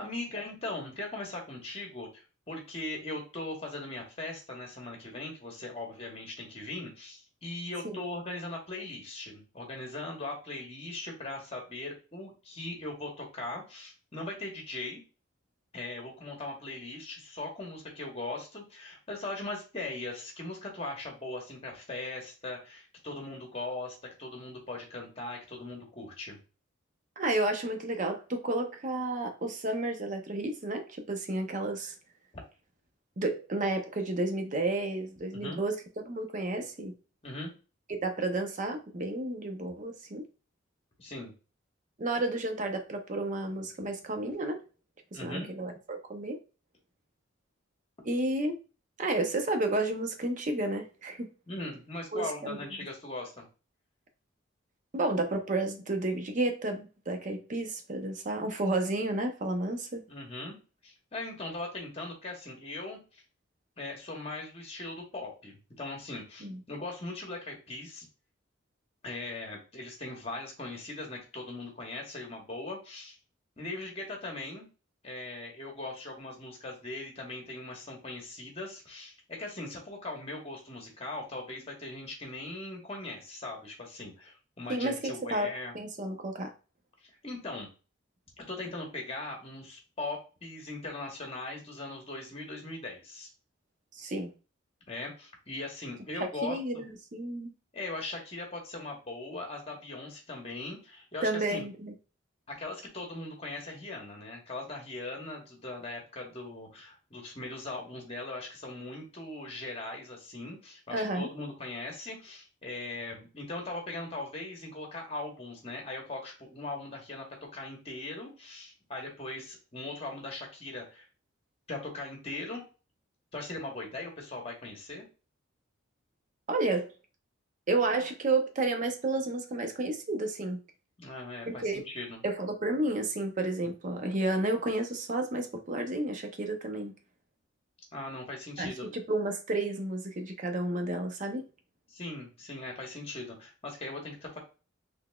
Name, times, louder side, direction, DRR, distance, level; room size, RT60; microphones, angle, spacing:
voice 1, 0.0-15.0 15.7-26.4 35.3-35.6 37.2-37.5 41.0-41.3 45.1-45.5 51.5-53.5 60.1-60.6 60.8-63.2 63.8-68.1 69.0-73.2 73.6-74.7 75.0-85.7 87.2-87.7 88.4-93.3 94.9-96.8 97.7-101.7 102.5-117.2 117.5-121.0 121.7-122.6 123.3-125.0 131.0-132.2 137.9-138.8 141.9-144.4, left 2 dB, 30° left, 1 dB, 1.1 m, -40 dB
voice 2, 27.2-31.9 33.2-36.9 37.9-40.2 42.0-44.6 45.1-46.4 48.0-48.5 49.0-51.3 52.1-52.6 54.9-60.0 66.4-66.6 84.7-85.5 85.7-86.5 93.9-94.3 96.4-97.5 101.2-101.9 110.9-111.3 126.5-126.9 127.7-130.6 131.5-131.8 132.2-136.9 138.6-141.4, right 2 dB, 40° right, 5 dB, 0.6 m, -31 dB
3.9 x 3.3 x 2.2 m, 0.34 s
head